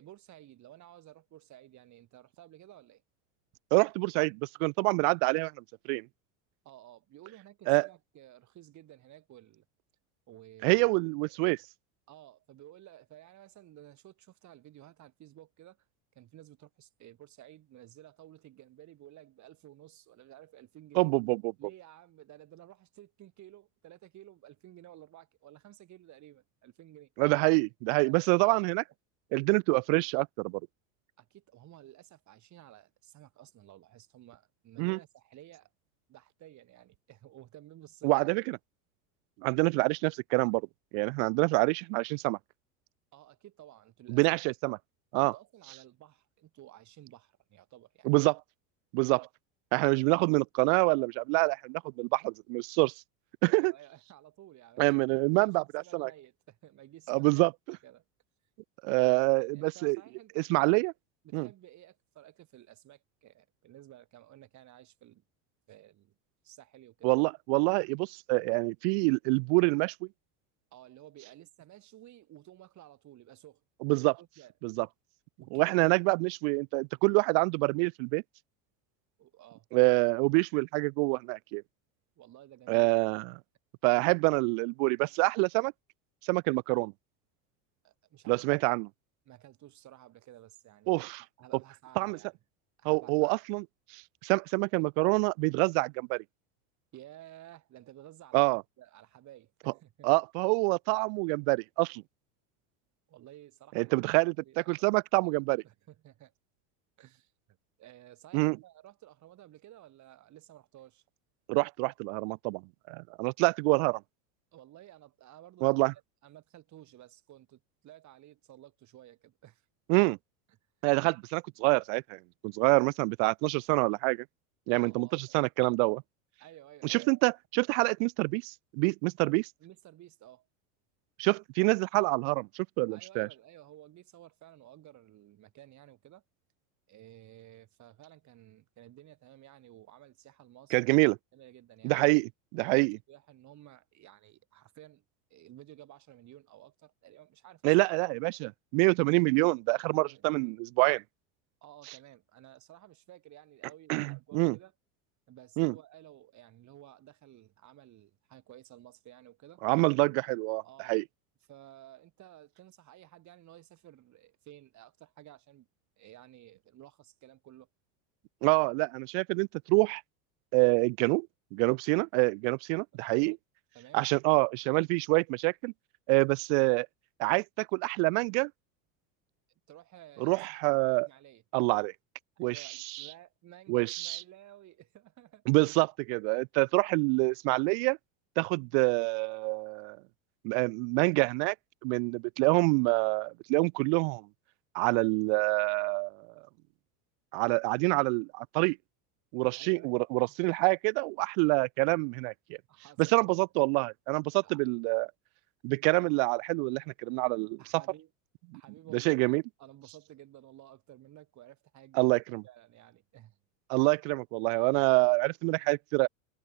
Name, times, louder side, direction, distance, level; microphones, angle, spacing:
voice 1, 0.0-3.0 6.6-9.6 10.3-10.9 11.2-11.3 12.1-15.8 16.1-21.1 21.6-27.1 28.0-28.5 31.2-35.7 36.1-38.2 43.1-44.4 45.2-48.1 53.5-58.0 59.0-60.7 61.2-65.2 65.7-66.1 66.4-67.1 70.7-73.6 74.2-74.5 75.4-76.1 79.2-79.9 82.2-82.9 87.8-88.5 89.2-91.0 91.4-92.3 92.8-93.4 96.9-100.1 103.1-105.0 105.6-106.3 107.0-111.0 114.5-115.7 116.2-119.6 124.7-125.4 126.4-127.2 129.6-130.5 132.9-136.2 136.9-141.0 141.3-142.0 142.5-145.0 145.3-147.9 149.9-150.2 151.6-154.7 155.3-159.6 160.6-161.0 161.5-165.7 166.0-167.7 173.1-173.4 173.7-174.1 179.7-181.6 182.4-185.4 199.5-199.9 202.7-203.4 204.4-204.6 207.6-208.1 208.5-209.3 209.6-213.4 214.7-214.9, right 13 dB, 40° right, 5.1 m, -54 dB
voice 2, 3.7-5.5 5.9-6.1 7.7-7.9 10.6-11.6 20.9-21.4 27.2-28.8 29.3-30.6 34.8-35.0 38.0-38.6 39.4-40.6 40.9-42.4 44.1-44.8 45.1-45.3 48.0-48.4 48.9-49.3 49.7-52.9 53.4-53.7 54.8-56.1 57.1-57.5 58.8-60.0 60.4-60.9 61.3-61.5 67.0-69.9 73.8-74.2 74.6-74.9 75.5-78.2 79.7-81.6 82.7-83.3 83.8-85.7 86.2-86.9 88.3-88.9 90.9-91.2 92.0-92.2 92.8-93.6 93.9-96.2 98.3-98.6 100.0-102.0 103.7-105.6 108.3-108.6 111.5-112.6 112.9-114.0 115.6-115.9 119.9-120.2 120.8-124.2 124.7-126.0 126.8-129.5 131.2-133.3 140.7-141.1 141.8-143.0 147.6-151.0 153.9-154.6 155.6-155.7 159.6-161.0 168.4-170.0 170.5-173.4 173.9-175.7 176.1-176.9 177.2-178.5 180.2-181.1 181.5-181.9 182.4-183.1 183.7-184.2 185.5-188.0 188.4-190.0 190.4-191.5 191.8-194.3 194.7-196.3 197.3-198.8 199.3-202.3 203.0-205.1 205.6-207.6 208.5-208.6 208.9-209.4 212.0-212.4 213.7-216.1, right 40 dB or more, 60° right, 1.1 m, -26 dB
supercardioid pair, 130°, 43 cm